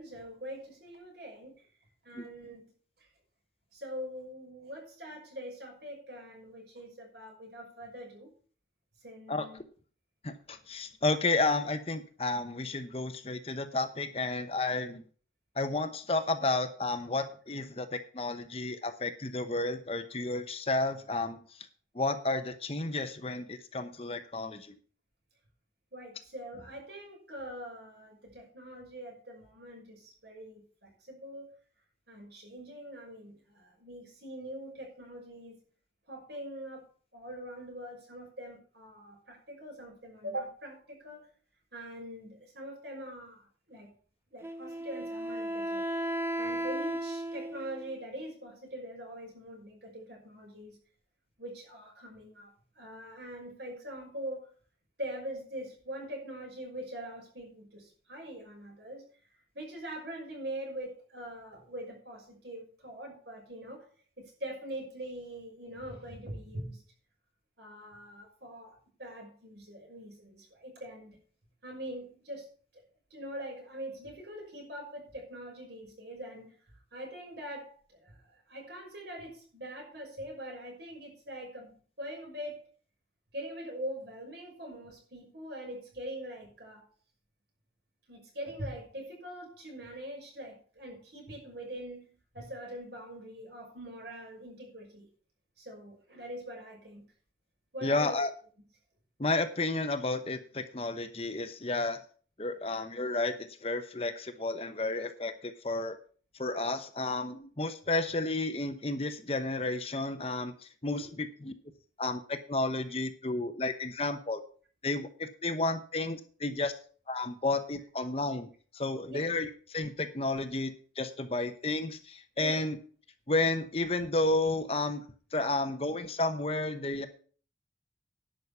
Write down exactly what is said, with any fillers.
So great to see you again. And so let's start today's topic, and which is about without further ado, since Oh, okay. Um, I think um we should go straight to the topic, and I I want to talk about um what is the technology affect to the world or to yourself. Um, what are the changes when it's come to technology? right. So I think uh, the technology at the moment is very flexible and changing. I mean, uh, we see new technologies popping up all around the world. Some of them are practical, some of them are not practical, and some of them are like like positive and some are negative. And for each technology that is positive, there's always more negative technologies which are coming up. Uh, and for example, there is this one technology which allows people to spy on others, which is apparently made with uh, with a positive thought, but you know it's definitely you know going to be used uh, for bad user reasons, right? And I mean, just to know, like, I mean, it's difficult to keep up with technology these days, and I think that uh, I can't say that it's bad per se, but I think it's like a, going a bit, getting a bit overwhelming for most people, and it's getting like. Uh, it's getting like difficult to manage like and keep it within a certain boundary of moral integrity. So that is what I think. What are Yeah, your opinions? my opinion about it, technology is yeah, you're um you're right. It's very flexible and very effective for for us. Um, most especially in in this generation, um, most people use um technology to like example, they if they want things, they just um bought it online. So they are Yes. using technology just to buy things, Right. and when even though um, tra- um going somewhere they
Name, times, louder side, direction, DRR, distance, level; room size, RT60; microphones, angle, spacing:
voice 1, 0.0-1.7 2.0-2.6 3.0-3.1 3.7-8.3 9.0-9.6 25.9-31.5 32.1-35.6 36.1-36.8 37.1-41.3 41.7-43.9 44.3-45.8 46.4-50.8 51.4-54.5 55.0-59.0 59.5-63.9 64.2-66.8 67.6-71.2 71.6-72.5 72.7-72.8 73.1-76.6 76.9-82.7 83.3-86.8 88.1-95.1 95.6-97.0 97.7-98.2 107.3-107.5 110.8-111.1 119.1-119.2 122.3-122.6, right 1 dB, 65° right, 0 dB, 6.3 m, -43 dB
voice 2, 10.2-15.0 15.6-21.4 21.9-24.7 97.8-98.3 99.2-102.0 102.4-106.0 106.4-111.5 112.0-114.4 114.8-116.7 117.1-122.8 123.3-125.0 125.3-127.1, left 2 dB, 30° left, 9 dB, 0.9 m, -32 dB
Wind instrument woodwind instrument, 44.4-48.0, right 1 dB, 15° right, 0.8 m, -35 dB
11.0 x 6.5 x 7.0 m, 0.42 s
head